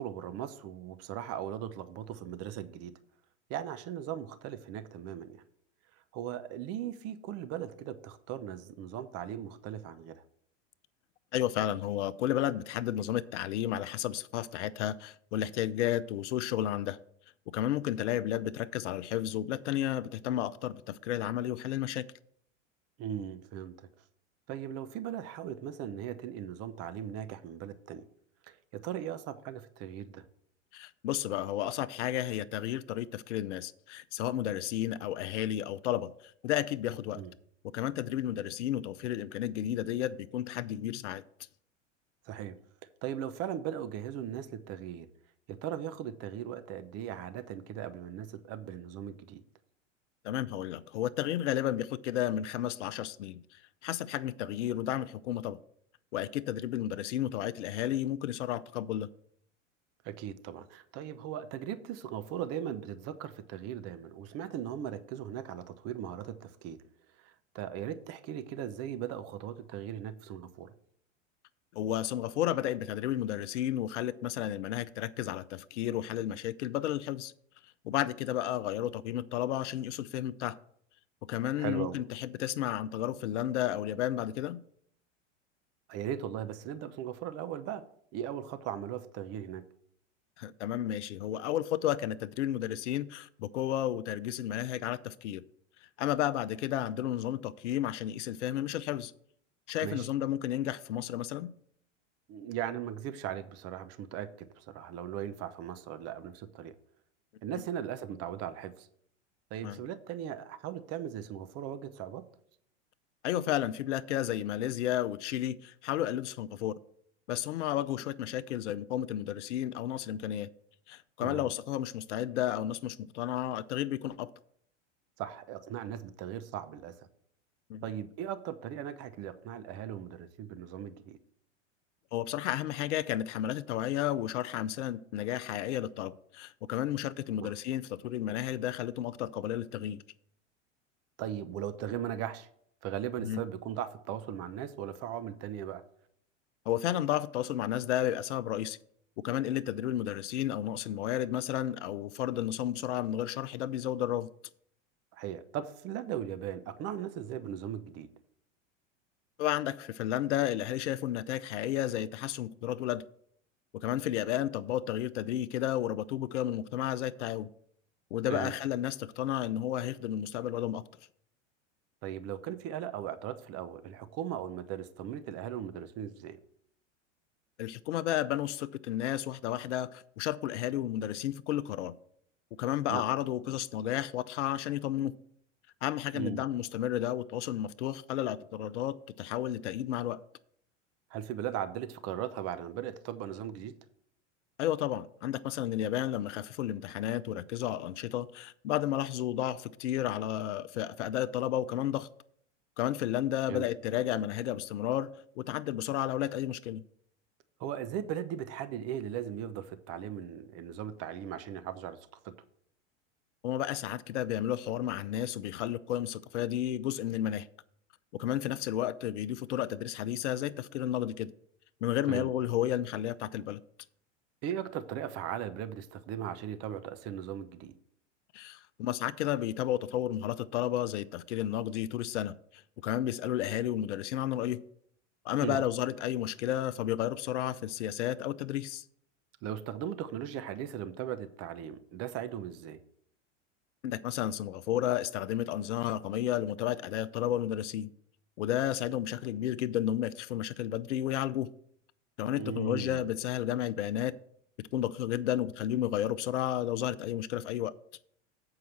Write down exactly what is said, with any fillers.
سافروا برّه مصر، وبصراحة أولاده اتلخبطوا في المدرسة الجديدة، يعني عشان نظام مختلف هناك تمامًا يعني. هو ليه في كل بلد كده بتختار نز نظام تعليم مختلف عن غيرها؟ أيوه فعلًا، هو كل بلد بتحدد نظام التعليم على حسب الثقافة بتاعتها والاحتياجات وسوق الشغل عندها، وكمان ممكن تلاقي بلاد بتركز على الحفظ وبلاد تانية بتهتم أكتر بالتفكير العملي وحل المشاكل. إمم، فهمتك. طيب لو في بلد حاولت مثلًا إن هي تنقل نظام تعليم ناجح من بلد تانية، يا ترى إيه أصعب حاجة في التغيير ده؟ بُص بقى، هو أصعب حاجة هي تغيير طريقة تفكير الناس، سواء مدرسين أو أهالي أو طلبة، وده أكيد بياخد إمم، وقت، وكمان تدريب المدرسين وتوفير الإمكانيات الجديدة ديّة بيكون تحدي كبير ساعات. صحيح. طيب لو فعلًا بدأوا يجهزوا الناس للتغيير، يا ترى بياخد التغيير وقت قد إيه عادةً كده قبل ما الناس تتقبل النظام الجديد؟ تمام هاقول لك، هو التغيير غالبًا بياخد كده من خمس لعشر سنين، حسب حجم التغيير ودعم الحكومة طبعًا، وأكيد تدريب المدرسين وتوعية الأهالي ممكن يسرّع التقبُّل ده. أكيد طبعًا. طيب هو تجربة سنغافورة دايمًا بتتذكر في التغيير دايمًا، وسمعت إن هم ركزوا هناك على تطوير مهارات التفكير. ت يا ريت تحكي لي كده إزاي بدأوا خطوات التغيير هناك في سنغافورة؟ هو سنغافورة بدأت بتدريب المدرسين وخلّت مثلًا المناهج تركّز على التفكير وحل المشاكل بدل الحفظ، وبعد كده بقى غيّروا تقييم الطلبة عشان يقيسوا الفهم بتاعهم، وكمان حلو أوي. ممكن تحب تسمع عن تجارب فنلندا أو اليابان بعد كده؟ يا ريت والله، بس نبدأ بسنغافورة الأول بقى. إيه أول خطوة عملوها في التغيير هناك؟ تمام ماشي، هو أول خطوة كانت تدريب المدرسين بقوة وتركيز المناهج على التفكير، أما بقى بعد كده عدلوا نظام التقييم عشان يقيس الفهم مش الحفظ. شايف ماشي. النظام ده ممكن ينجح في مصر مثلًا؟ يعني ما أكذبش عليك بصراحة، مش متأكد بصراحة لو اللي هو ينفع في مصر والّا لأ بنفس الطريقة. الناس هنا للأسف متعودة على الحفظ. طيب في بلاد تانية حاولت تعمل زي سنغافورة واجهت صعوبات؟ أيوه فعلًا، في بلاد كده زي ماليزيا وتشيلي حاولوا يقلدوا سنغافورة، بس هم واجهوا شوية مشاكل زي مقاومة المدرسين أو نقص الإمكانيات، وكمان لو آه. الثقافة مش مستعدة أو الناس مش مقتنعة التغيير بيكون أبطأ. صح، إقناع الناس بالتغيير صعب للأسف. إمم. طيب إيه أكتر طريقة نجحت لإقناع الأهالي والمدرسين بالنظام الجديد؟ هو بصراحة أهم حاجة كانت حملات التوعية وشرح أمثلة نجاح حقيقية للطلبة، وكمان مشاركة المدرسين في تطوير المناهج ده خلتهم أكتر قابلية للتغيير. طيب ولو التغيير ما نجحش، فغالبًا السبب إمم. بيكون ضعف التواصل مع الناس والّا في عوامل تانية بقى؟ هو فعلًا ضعف التواصل مع الناس ده بيبقى سبب رئيسي، وكمان قلة تدريب المدرسين أو نقص الموارد مثلًا أو فرض النظام بسرعة من غير شرح ده بيزود الرفض. صحيح. طب في فنلندا واليابان أقنعوا الناس إزاي بالنظام الجديد؟ بقى عندك في فنلندا الأهالي شافوا النتائج حقيقية زي تحسن قدرات ولادهم، وكمان في اليابان طبقوا التغيير تدريجي كده وربطوه بقيم المجتمع زي التعاون، وده بقى ماشي. خلى الناس تقتنع إن هو هيخدم المستقبل ولادهم أكتر. طيب لو كان في قلق أو اعتراض في الأول، الحكومة أو المدارس طمنت الأهالي والمدرسين إزاي؟ الحكومة بقى بنوا ثقة الناس واحدة واحدة وشاركوا الأهالي والمدرسين في كل قرار، وكمان بقى نعم. عرضوا قصص نجاح واضحة عشان يطمنوهم. أهم حاجة إن إمم. الدعم المستمر ده والتواصل المفتوح خلى الاعتراضات تتحول لتأييد مع الوقت. هل في بلاد عدلت في قراراتها بعد ما بدأت تطبق نظام جديد؟ أيوه طبعًا، عندك مثلًا اليابان لمّا خففوا الامتحانات وركّزوا على الأنشطة بعد ما لاحظوا ضعف كتير على في في أداء الطلبة وكمان ضغط، وكمان فنلندا فهمت. بدأت تراجع مناهجها باستمرار وتعدّل بسرعة لو لقت أي مشكلة. هو إزاي البلاد دي بتحدد إيه اللي لازم يفضل في التعليم ال النظام التعليمي عشان يحافظوا على ثقافتهم؟ هُم بقى ساعات كده بيعملوا حوار مع الناس وبيخلّوا القيم الثقافية دي جزء من المناهج، وكمان في نفس الوقت بيضيفوا طرق تدريس حديثة زي التفكير النقدي كده، من غير ما إمم. يلغوا الهوية المحلية بتاعة البلد. إيه أكتر طريقة فعّالة البلاد بتستخدمها عشان يتابعوا تأثير النظام الجديد؟ هُم ساعات كده بيتابعوا تطوّر مهارات الطلبة زي التفكير النقدي طول السنة، وكمان بيسألوا الأهالي والمدرسين عن رأيهم. أما بقى لو إمم. ظهرت أي مشكلة فبيغيروا بسرعة في السياسات أو التدريس. لو استخدموا تكنولوجيا حديثة لمتابعة التعليم، ده ساعدهم إزاي؟ عندك مثلا سنغافورة استخدمت أنظمة رقمية لمتابعة أداء الطلبة والمدرسين، وده ساعدهم بشكل كبير جدا إن هم يكتشفوا المشاكل بدري ويعالجوها. كمان التكنولوجيا إمم. بتسهل جمع البيانات، بتكون دقيقة جدا وبتخليهم يغيروا بسرعة لو ظهرت أي مشكلة في أي وقت.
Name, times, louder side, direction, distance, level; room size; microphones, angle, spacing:
voice 1, 0.0-2.9 3.5-5.4 6.1-10.2 23.0-23.9 24.5-28.0 28.4-30.2 37.2-37.3 42.3-42.6 43.0-45.1 45.5-49.4 60.0-66.8 67.2-70.7 81.6-82.0 85.9-87.8 88.1-89.7 99.8-100.1 102.3-106.8 107.4-108.9 109.5-112.3 121.2-121.5 125.2-127.1 127.8-131.2 137.4-137.5 141.2-142.5 142.8-145.8 155.1-158.1 168.3-168.5 172.0-176.4 182.9-183.1 186.1-186.4 191.1-193.7 203.5-203.7 207.6-212.0 212.2-212.3 222.1-222.3 224.4-227.8 235.4-235.6 239.4-242.8 252.3-253.1, right 10 dB, 40° right, 0.9 m, -38 dB
voice 2, 11.3-17.0 17.5-22.1 30.7-37.2 37.7-41.2 50.2-55.6 56.1-59.1 71.7-77.3 77.8-80.6 81.3-84.6 90.4-95.4 96.0-99.1 99.7-101.5 109.6-109.8 113.2-116.7 117.3-120.5 120.9-124.3 127.7-127.8 132.1-140.0 143.2-143.4 146.7-148.8 149.2-154.3 159.4-163.0 163.7-167.5 168.1-170.8 177.6-182.0 182.6-185.1 185.8-190.2 194.6-202.1 202.8-206.8 213.4-217.5 218.2-221.3 221.8-223.6 228.3-234.6 235.2-238.8 243.8-247.9 248.4-251.5 252.2-254.1 254.6-257.7, left 12 dB, 70° left, 0.5 m, -32 dB
7.9 x 4.8 x 7.2 m
hypercardioid pair, 95°, 37 cm